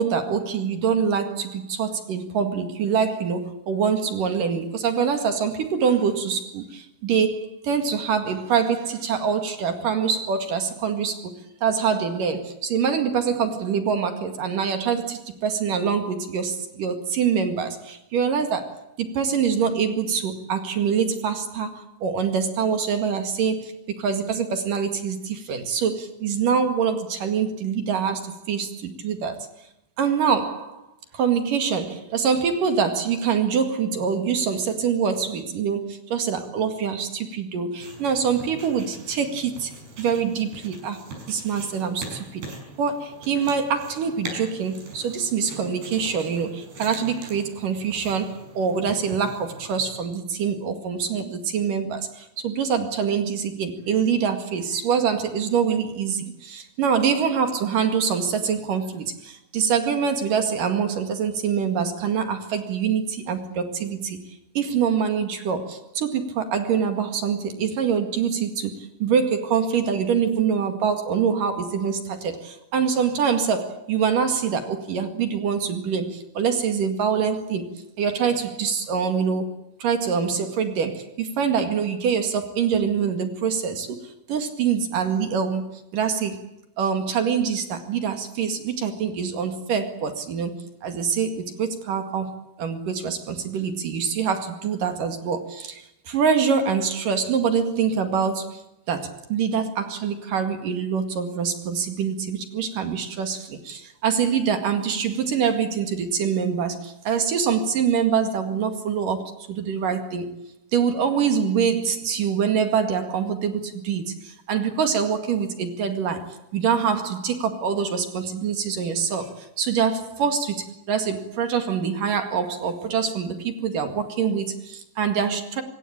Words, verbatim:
that okay, you don't like to be taught in public, you like, you know, a one-to-one learning. Because I've realized that some people don't go to school, they tend to have a private teacher all through their primary school, all through their secondary school. That's how they learn. So imagine the person comes to the labor market and now you're trying to teach the person along with your your team members. You realize that the person is not able to accumulate faster or understand whatsoever you're saying because the person's personality is different. So it's now one of the challenges the leader has to face to do that. And now communication. There's some people that you can joke with or use some certain words with, you know, just so that all of you are stupid though. Now some people would take it very deeply. Ah, this man said I'm stupid. But he might actually be joking. So this miscommunication, you know, can actually create confusion or would I say lack of trust from the team or from some of the team members. So those are the challenges again a leader faces. What I'm saying is not really easy. Now they even have to handle some certain conflict. Disagreements with us say among some certain team members cannot affect the unity and productivity if not managed well. Two people are arguing about something. It's not your duty to break a conflict that you don't even know about or know how it's even started. And sometimes uh, you will not see that okay, you're be the one to blame. Or let's say it's a violent thing and you're trying to dis, um, you know, try to um separate them. You find that you know you get yourself injured in the process. So those things are le- um, let's say um, challenges that leaders face, which I think is unfair. But you know, as they say, with great power comes um, great responsibility. You still have to do that as well. Pressure and stress. Nobody think about that leaders actually carry a lot of responsibility, which, which can be stressful. As a leader, I'm distributing everything to the team members. There are still some team members that will not follow up to do the right thing. They would always wait till whenever they are comfortable to do it. And because you're working with a deadline, you don't have to take up all those responsibilities on yourself. So they are forced with there's a pressure from the higher ups or pressures from the people they are working with, and they are stretched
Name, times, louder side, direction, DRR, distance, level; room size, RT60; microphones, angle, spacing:
voice 1, 0.0-11.3 11.6-29.5 30.0-30.8 31.1-39.7 40.0-42.4 42.8-64.2 64.6-79.5 79.8-86.5 86.8-110.3 110.7-125.6, right 6 dB, 60° right, 7 dB, 3.5 m, -25 dB
sound 1, 37.8-49.9, right 2 dB, 90° right, 8.2 m, -42 dB
26.0 x 23.0 x 8.8 m, 0.81 s
omnidirectional pair, 4.5 m